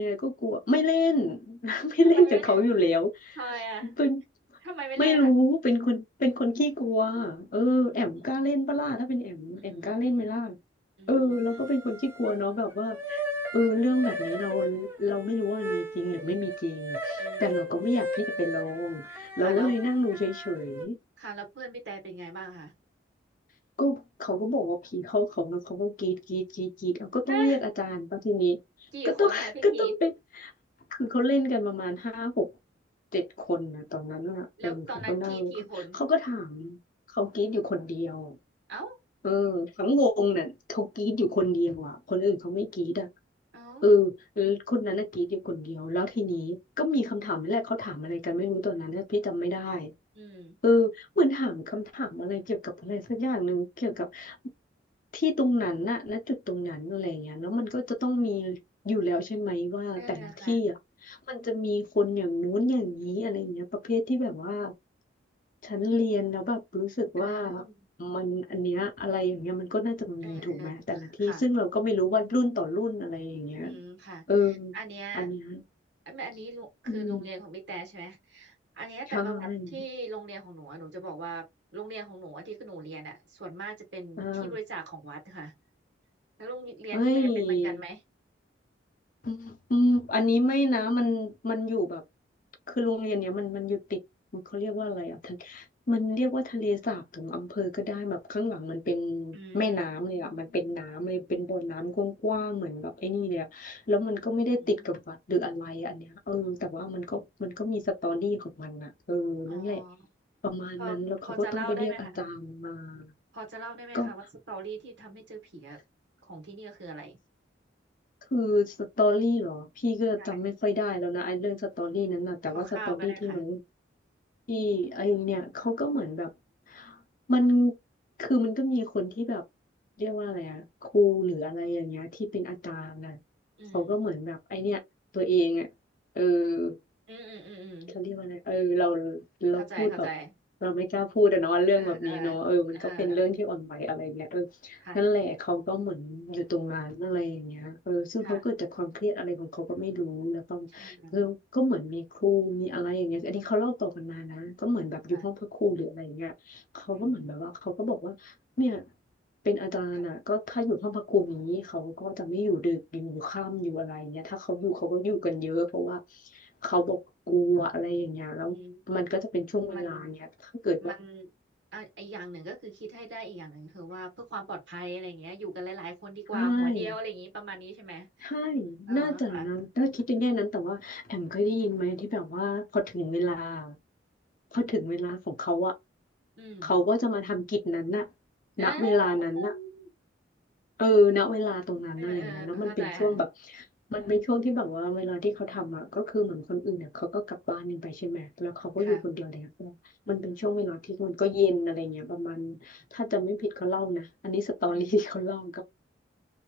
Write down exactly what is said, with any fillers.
เนี่ยก็กลัวไม่เล่นไม่เล่นกับเขาอยู่แล้วทำไมอะเป็นทำไมไม่ไม่เล่นอะรู้เป็นคนเป็นคนขี้กลัวเออแอมกล้าเล่นปะล่ะถ้าเป็นแอมแอมกล้าเล่นไหมล่ะอืเออเราก็เป็นคนขี้กลัวเนาะแบบว่าเออเรื่องแบบนี้เราเราไม่รู้ว่ามันมีจริงหรือไม่มีจริงแต่เราก็ไม่อยากที่จะไปลองเราค่ะแล้วก็เลยนั่งดูเฉยค่ะแล้วเพื่อนพี่แต่เป็นไงบ้างคะๆก็เขาก็บอกว่าผีเข้าเขาแล้วเขาก็กรีดกรีดกรีดกรีดเราก็ต้องเรียกอาจารย์ป่ะทีนี้กี่ก็ต้อง คนคะ ที่ก็กรีดต้องเป็นคือเขาเล่นกันประมาณห้าหกเจ็ดคนนะตอนนั้นอะเอแล้วอตอนนั้นกรีเขาก็นั่งดกี่คนเขาก็ถามเขากรีดอยู่คนเดียว เอ้าเออทั้งวงเนี่ยเขากรีดอยู่คนเดียวอ่ะคนอื่นเขาไม่กรีดอ่ะเอ้าเออเออคนนั้นน่ะกรีดอยู่คนเดียวแล้วทีนี้ก็มีคำถามแรกเขาถามอะไรกันไม่รู้ตอนนั้นน่ะพี่จำไม่ได้อืมเออเหมือนถามคำถามอะไรเกี่ยวกับอะไรสักอย่างหนึ่งเกี่ยวกับที่ตรงนั้นน่ะณจุดตรงนั้นอะไรอย่างเงี้ยแล้วมันก็จะต้องมีอยู่แล้วใช่ไหมว่าเอแต่ละอค่ะที่อ่ะมันจะมีคนอย่างนู้นอย่างนี้อะไรอย่างเงี้ยประเภทที่แบบว่า ฉันเรียนแล้วแบบรู้สึกว่าอามันอันเนี้ยอะไรอย่างเงี้ยมันก็น่าจะเอมีถูกไหมอแต่ละที่ๆค่ะซึ่งเราก็ไม่รู้ว่ารุ่นต่อรุ่นอะไรอย่างเงี้ยอืมค่ะเอออันเนี้ยอันเนี้ยอันอันนี้โรงอืคือโรงเรียนของมพี่แต่ใช่ไหมอันเนี้ยแต่ใช่ประวัติที่โรงเรียนของหนูอะหนูจะบอกว่าโรงเรียนของหนูอะที่หนูเรียนอ่ะส่วนมากจะเป็นอ่ที่บริาจาคของวัดค่ะแล้วโรงเรียนเฮ้ย พี่แต่เป็นเหมือนกันไหมอืมอืมอันนี้ไม่นะมันมันอยู่แบบคือโรงเรียนเนี้ยมันมันอยู่ติดมันเขาเรียกว่าอะไรอ่ะทะมันเรียกว่าทะเลสาบถึงอำเภอก็ได้แบบข้างหลังมันเป็นอืแม่น้ำเลยมอ่ะมันเป็นน้ำเลยเป็นบ่อน้ำกว้างๆเหมือนแบบไอ้นี่เลยอะแล้วมันก็ไม่ได้ติดกับวัดหรืออะไรอะอันเนี้ยเออแต่ว่ามันก็มันก็มีสตอรี่ของมันอะเอออ๋อนั่นแหละประมาณพอนั้นแล้วเขาก็พอจะเล่าต้องไปเรียกได้ไหมคะอาจารย์มาพอจะเล่าได้ไหมก็ คะว่าสตอรี่ที่ทำให้เจอผีอะของที่นี่ก็คืออะไรคือสตอรี่เหรอพี่ก็จำไม่ใช่ค่อยได้แล้วนะไอ้เรื่องสตอรี่นั้นนะแต่ว่าสตอคร่าวๆก็ได้ค่ะรี่ที่รู้ที่ไอ้เนี่ยเขาก็เหมือนแบบมันคือมันก็มีคนที่แบบเรียกว่าอะไรอะครูหรืออะไรอย่างเงี้ยที่เป็นอาจารย์น่ะอืมเขาก็เหมือนแบบไอเนี่ยตัวเองอะเออ อืมอืมอืมอืมเขาเรียกว่าอะไรเออเราเราเข้าใจพูดแบบเข้าใจเราไม่กล้าพูดอะเนาะเรื่เอองแบบนี้เนาะเออมันอเออก็เป็นเรื่องที่อ่อนไหวอะไรเงี้ยเออนั่นแหละค่ะเขาก็เหมือนอยู่ตรงนั้นอะไรอย่างเงี้ยเออซึ่งเขาเกิดค่ะจากความเครียดอะไรของเขาก็ไม่รู้แล้วก็อืมเออก็เหมือนมีครูมีอะไรอย่างเงี้ยอันนี้เขาเล่าต่อกันมานะก็เหมือนแบบอยู่ห้องค่ะพระครูหรืออะไรอย่างเงี้ยเขาอืมก็เหมือนแบบว่าเขาก็บอกว่าเนี่ยเป็นอาจารย์อ่ะก็ถ้าอยู่ห้องพระครูอย่างนี้เขาก็จะไม่อยู่ดึกอยู่ค่ำอยู่อะไรเงี้ยถ้าเขาอยู่เขาก็อยู่กันเยอะเพราะว่า เขาบอกกลัวอะไรอย่างเงี้ยแล้วอืมมันก็จะเป็นช่วงเวมัน ลาเนี้ยถ้าเกิดว่ามันอ่ะอีกอย่างหนึ่งก็คือคิดให้ได้อีกอย่างหนึ่งคือว่าเพื่อความปลอดภัยอะไรอย่างเงี้ยอยู่กันหลายๆคนดีกใช่ว่าหัวเดียวอะไรอย่างงี้ประมาณนี้ใช่ไหมใช่เออน่าจะค่ะนะถ้าคิดในแง่นั้นแต่ว่าแอมเคยได้ยินไหมที่แบบว่าพอถึงเวลาพอถึงเวลาของเขาอะอืมเขาก็จะมาทำกิจนั้นน่ะณอ่เวลาานั้นน่ะ เออณเวลาตรงนั้นเอออะไรอย่างเงี้ยแล้วมันเออเข้าใจค่ะเป็นช่วงแบบมันเป็นช่วงที่แบบว่าเวลาที่เขาทำอ่ะก็คือเหมือนคนอื่นเนี่ยเขาก็กลับบ้านกันไปใช่ไหมแล้วเขาก็อยู่คนเดีค่ะยวเลยก็มันเป็นช่วงเวลาที่มันก็เย็นอะไรเงี้ยประมาณถ้าจำไม่ผิดเขาเล่านะอันนี้สตอรี่ที่เขาเล่ากับ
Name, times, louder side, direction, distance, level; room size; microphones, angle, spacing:
voice 1, 0.0-3.4 4.0-4.2 5.0-10.6 11.1-13.2 13.5-21.0 23.8-28.6 29.0-30.5 30.9-32.5 33.1-35.5 35.9-36.8 37.1-38.4 39.2-43.1 43.8-49.9 50.6-54.4 55.1-58.6 58.8-64.7 65.6-67.6 68.0-73.8 74.3-74.8 75.1-75.6 76.9-77.3 79.1-79.8 84.2-84.6 86.9-87.8 89.2-92.0 92.7-94.0 94.3-109.8 110.4-113.1 113.9-114.1 118.3-123.6 124.5-126.3 126.7-127.0 127.3-127.8 128.2-129.4 130.0-133.2 133.7-134.8 135.1-135.7 136.2-136.8 137.9-140.1 140.6-158.8 159.4-166.0 166.3-167.0 167.3-168.6 168.9-170.3 170.6-170.9 176.3-176.9 178.2-183.8 184.5-185.7 186.6-188.0 188.6-189.5 190.8-193.6 193.9-199.7 200.1-205.6, left 1 dB, 45° left, 0.6 m, -28 dB
voice 2, 2.0-2.5 3.4-3.9 4.6-5.3 7.9-8.5 9.6-10.1 11.0-11.6 17.2-17.6 19.1-19.7 21.2-22.7 27.3-27.6 28.9-29.9 34.6-36.0 38.7-39.0 43.5-43.9 50.1-50.6 60.0-60.6 67.2-67.7 70.2-71.4 73.6-74.2 74.7-75.4 76.1-81.4 81.7-85.6 86.4-88.0 99.3-99.8 100.1-100.7 104.6-105.0 107.1-107.2 109.5-110.0 110.8-111.0 111.2-112.2 113.3-115.8 116.2-117.2 120.2-120.4 121.8-122.0 122.5-123.4 133.6-133.9 137.1-138.0 139.5-140.3 141.8-142.4 142.7-143.2 144.8-145.0 148.2-148.4 150.7-151.2 155.1-155.2 156.9-157.3 168.5-168.8 169.7-170.2 170.8-171.3 171.7-178.1 178.9-179.5 186.4-186.8 188.6-189.9 192.0-193.2 198.8-199.0 200.1-200.2, right 3 dB, 70° right, 1.3 m, -40 dB
sound 1, 11.3-12.5 12.8-20.8, equal, 10° right, 0.7 m, -35 dB
3.0 x 2.6 x 2.3 m
head